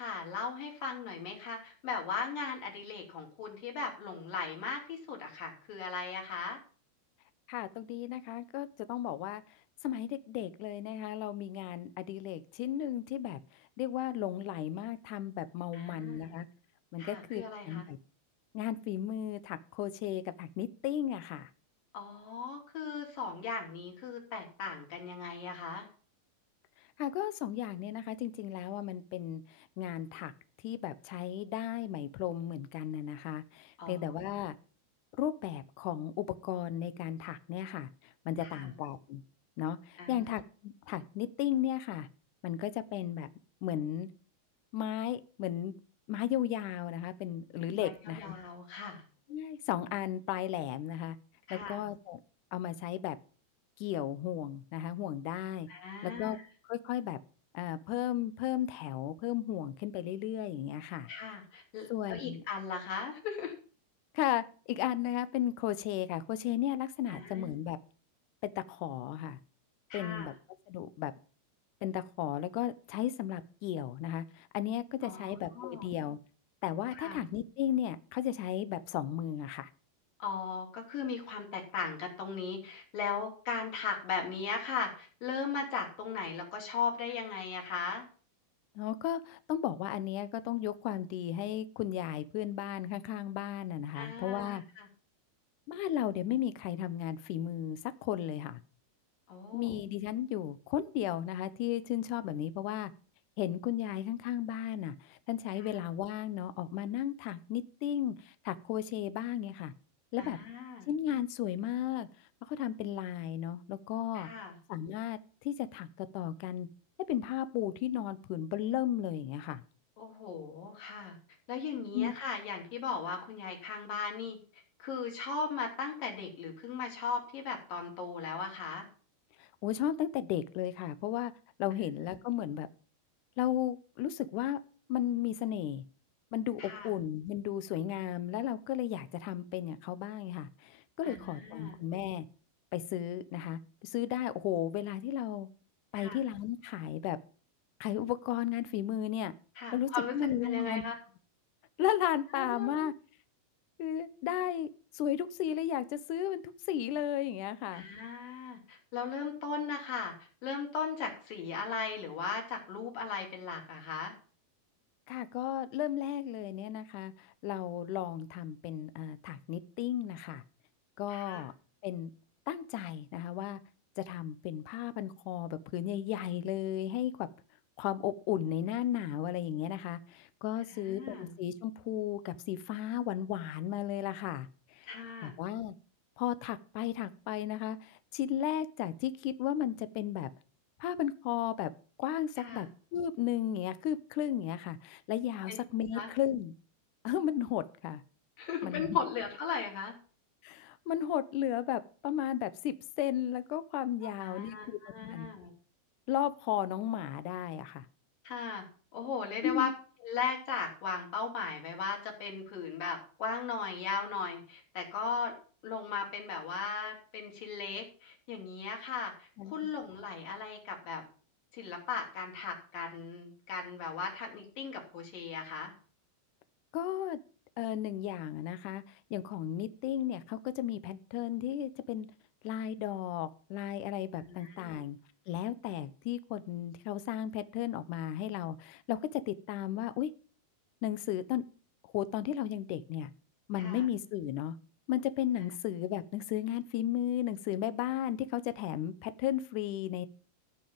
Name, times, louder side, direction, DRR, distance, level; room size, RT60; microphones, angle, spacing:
voice 1, 0.0-6.6 15.7-16.4 17.0-17.9 21.9-25.9 33.8-34.3 38.4-38.7 40.0-40.2 47.7-49.0 51.5-51.9 55.7-56.4 61.1-63.5 67.1-67.5 69.9-70.3 75.0-76.0 76.9-77.2 80.2-88.0 93.9-94.9 99.3-99.8 105.6-105.7 110.2-110.9 114.1-114.6 120.0-121.2 121.5-128.9 131.7-131.9 136.6-136.9 141.0-141.8 145.9-146.2 149.6-151.0 152.3-152.7 157.7-160.1 160.4-164.1 171.1-171.4 180.7-181.4 184.8-185.4 192.4-192.7 195.5-195.6 195.9-196.1 198.4-199.9 204.0-205.5 208.2-208.6 208.9-209.7 210.0-215.3 215.6-221.0 221.5-225.7 234.2-234.8 243.6-243.9, left 6 dB, 60° left, 0 dB, 4.6 m, -38 dB
voice 2, 7.5-9.4 9.8-13.4 13.8-16.5 16.9-18.0 18.5-21.5 27.0-30.3 30.6-34.6 35.2-37.9 38.3-39.2 39.6-42.1 42.4-43.3 43.6-44.1 44.7-45.7 46.1-48.3 49.3-51.2 51.5-52.2 52.5-53.2 53.8-55.7 56.0-56.4 56.7-57.2 57.5-61.1 61.9-62.4 64.1-67.8 68.4-69.4 69.9-70.3 70.7-71.1 71.8-76.2 76.6-79.7 88.8-94.6 95.7-98.6 99.5-102.9 103.4-109.7 110.1-110.4 110.9-112.1 112.5-114.3 114.7-115.2 115.4-116.7 117.1-119.6 121.9-122.1 129.4-131.3 131.6-132.7 133.4-134.6 134.9-135.8 136.3-142.3 142.7-145.5 145.9-147.2 147.8-149.3 149.7-150.8 151.8-152.9 153.8-154.7 154.9-156.4 156.7-157.9 165.1-170.4 171.0-171.5 171.8-172.1 172.5-173.6 174.0-177.3 177.8-184.5 184.8-184.9 185.2-185.7 186.2-190.3 190.8-191.7 192.0-196.5 197.0-198.0 198.6-199.0 200.4-205.3 206.1-207.9 209.4-209.7 219.4-219.7 226.7-227.2 227.6-228.8 229.1-232.1 232.4-235.0 235.3-240.1 240.8-241.4 241.9-243.1 243.5-244.6 244.9-250.1, left 11 dB, 85° left, 13 dB, 1.8 m, -34 dB
15.0 x 5.6 x 8.6 m, 0.39 s
omnidirectional pair, 4.6 m